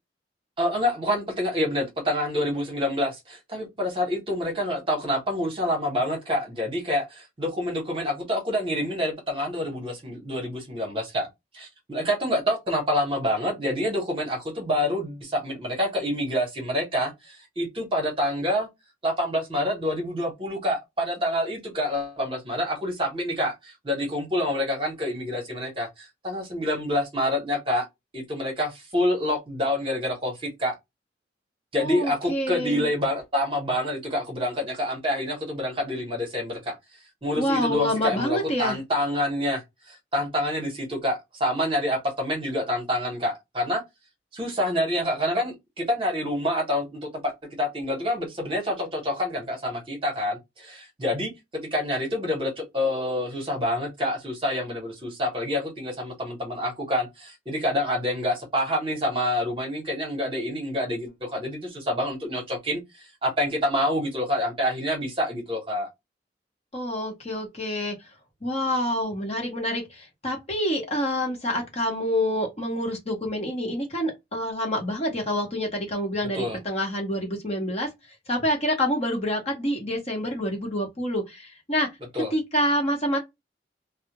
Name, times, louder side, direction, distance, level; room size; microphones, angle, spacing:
voice 1, 0.6-11.3 11.5-18.7 19.0-27.8 28.1-30.7 31.7-36.8 37.2-39.6 39.9-43.8 44.3-62.8 63.2-65.9 76.3-76.6 82.1-82.3, left 1 dB, 30° right, 0.9 m, -27 dB
voice 2, 31.8-32.9 37.4-38.8 66.7-67.9 68.4-77.9 78.3-81.9 82.3-83.2, equal, 35° left, 0.9 m, -27 dB
2.4 x 2.0 x 2.8 m
head